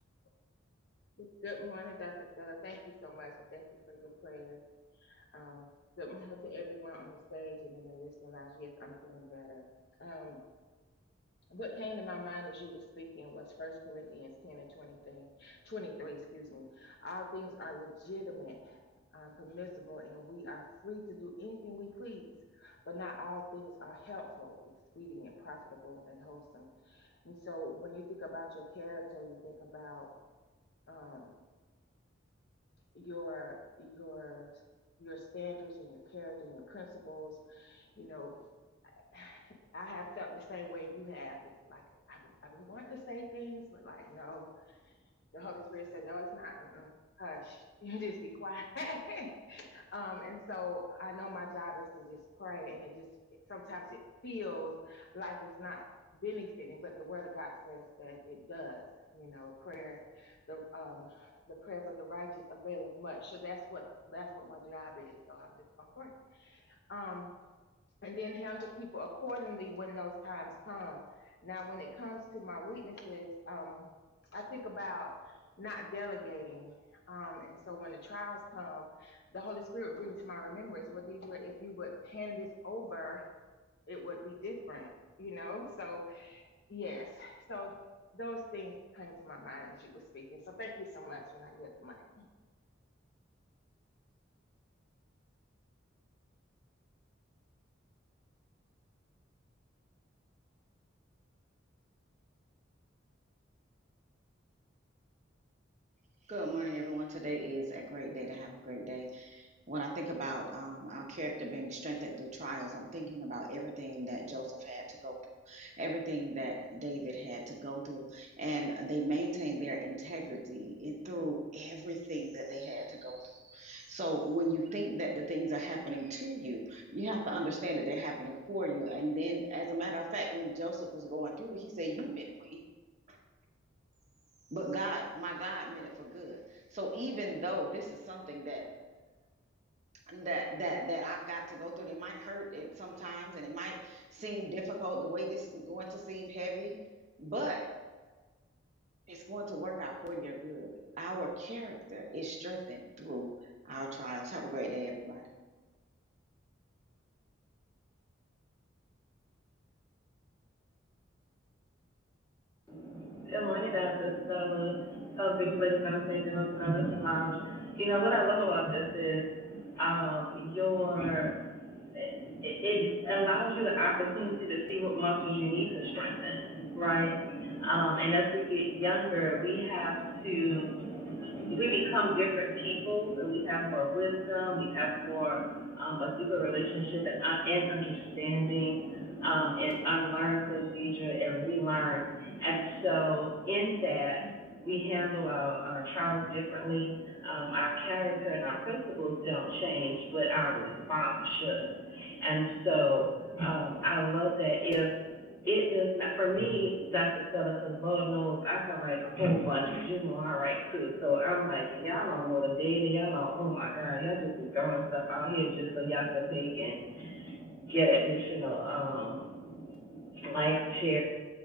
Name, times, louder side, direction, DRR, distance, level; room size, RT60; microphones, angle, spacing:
voice 1, 1.2-4.6 5.0-5.7 6.0-9.7 10.0-10.4 11.5-18.9 19.1-24.6 24.9-30.1 30.9-31.3 32.9-34.6 35.0-38.4 38.8-41.8 42.1-44.9 45.3-46.9 47.2-53.1 53.5-55.9 56.1-67.3 68.0-73.9 74.3-83.3 83.9-84.9 85.2-87.8 88.1-92.3, left 2 dB, 60° left, 2 dB, 0.8 m, -44 dB
voice 2, 106.3-132.6 133.1-133.2 134.5-138.7 140.1-146.8 147.2-147.7 149.1-153.3 153.6-155.2, right 1 dB, 40° right, 0 dB, 0.8 m, -38 dB
voice 3, 162.7-221.0, equal, 15° left, -7 dB, 2.0 m, -32 dB
8.1 x 3.5 x 4.8 m, 1.3 s
head